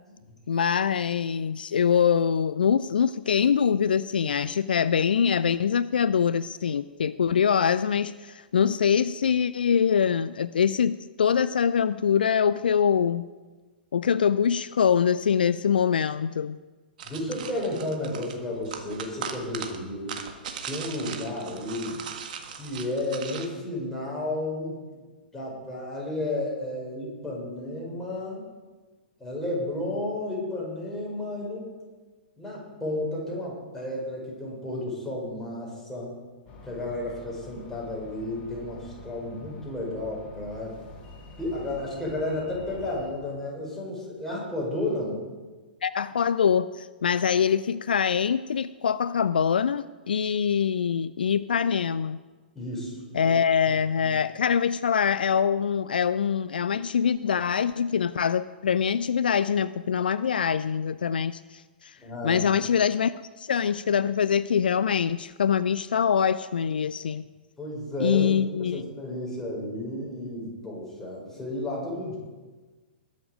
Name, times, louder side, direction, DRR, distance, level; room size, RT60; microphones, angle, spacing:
voice 1, 0.5-13.3 13.9-16.6 45.8-52.2 53.1-62.0 62.2-67.2 68.0-68.8, left 7 dB, 65° left, 15 dB, 0.4 m, -24 dB
voice 2, 17.0-20.2 20.7-22.1 22.6-24.8 25.3-28.4 29.2-31.7 32.4-36.1 36.6-40.8 41.4-45.2 52.5-53.0 54.0-54.1 62.0-62.5 67.6-68.2 68.7-72.2, left 1 dB, 5° left, -4 dB, 5.3 m, -32 dB
sound 1, 17.0-23.5, right 7 dB, 50° right, 1.6 m, -39 dB
sound 2, 36.5-43.1, left 2 dB, 30° left, 3.1 m, -46 dB
21.0 x 7.3 x 5.2 m, 1.3 s
figure-of-eight pair, 110°, 5 cm